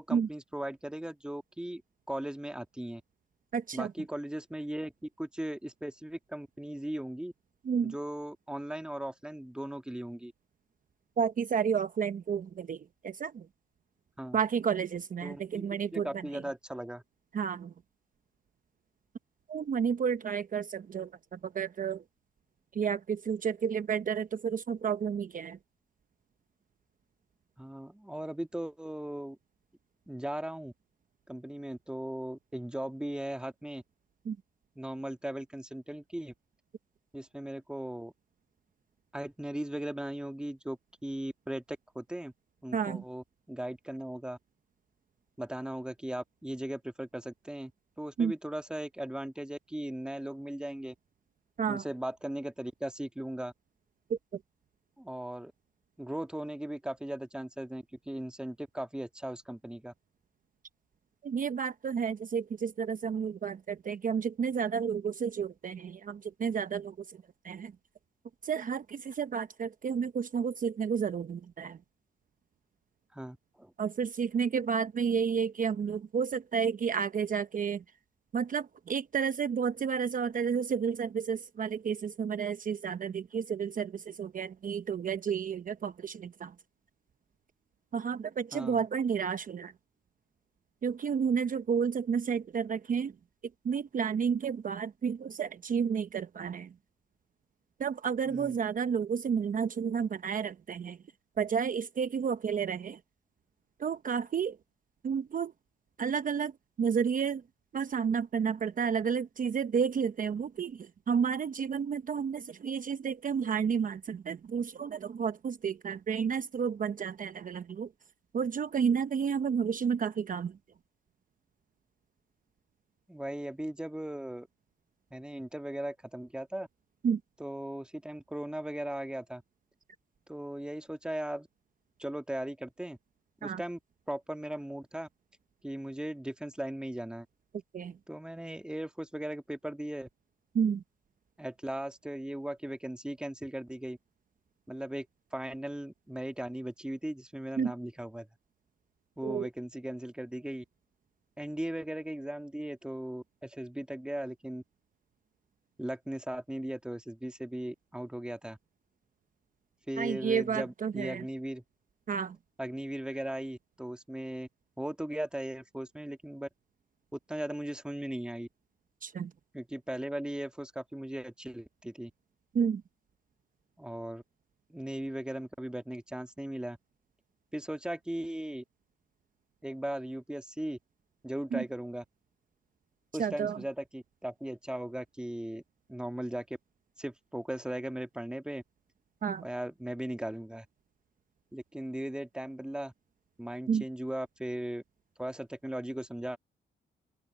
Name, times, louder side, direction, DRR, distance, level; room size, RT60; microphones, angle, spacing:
voice 1, 0.0-1.8 2.1-3.0 3.7-4.9 5.2-7.3 7.8-10.3 14.2-14.4 15.2-17.0 27.6-29.4 30.1-30.7 31.3-33.8 34.7-36.3 37.1-38.1 39.1-42.3 42.6-44.4 45.4-47.7 48.0-50.9 51.7-53.5 55.0-55.5 56.0-59.9 73.1-73.7 88.5-88.8 98.3-98.6 123.1-124.5 125.1-126.7 127.4-129.4 130.3-131.5 132.0-133.0 133.4-133.8 134.1-135.1 135.6-137.2 138.1-140.1 141.4-144.0 144.7-145.1 145.3-148.3 149.2-150.6 151.4-154.6 155.8-158.6 159.9-161.6 162.6-164.5 164.8-166.5 167.3-168.5 169.5-172.1 173.8-174.2 174.7-176.8 177.5-178.6 179.6-180.8 181.2-182.0 183.1-185.6 185.9-186.6 187.0-188.6 189.4-190.7 191.5-192.9 193.4-194.8 195.2-196.4, right 1 dB, 5° right, 1.8 m, -38 dB
voice 2, 3.5-3.9 7.6-7.9 11.2-13.5 14.3-16.4 17.3-17.7 19.5-22.0 22.7-25.6 34.2-34.4 42.7-43.0 48.2-48.3 51.6-51.8 54.1-54.4 61.2-67.2 67.4-67.7 68.4-71.8 73.8-77.8 78.3-86.5 87.9-89.7 90.8-93.1 93.6-96.7 97.8-101.0 101.4-103.0 103.8-104.6 105.0-105.5 106.0-106.5 106.8-107.4 107.7-117.9 118.3-120.6 127.0-127.2 133.4-133.6 137.7-138.0 140.5-140.8 147.6-147.7 149.2-149.5 160.0-161.2 162.1-162.4 169.0-169.3 172.5-172.8 181.5-181.6 183.2-183.6 189.2-189.5 193.7-193.8, right 7 dB, 45° right, 0.9 m, -31 dB
open air
cardioid pair, 90°, 20 cm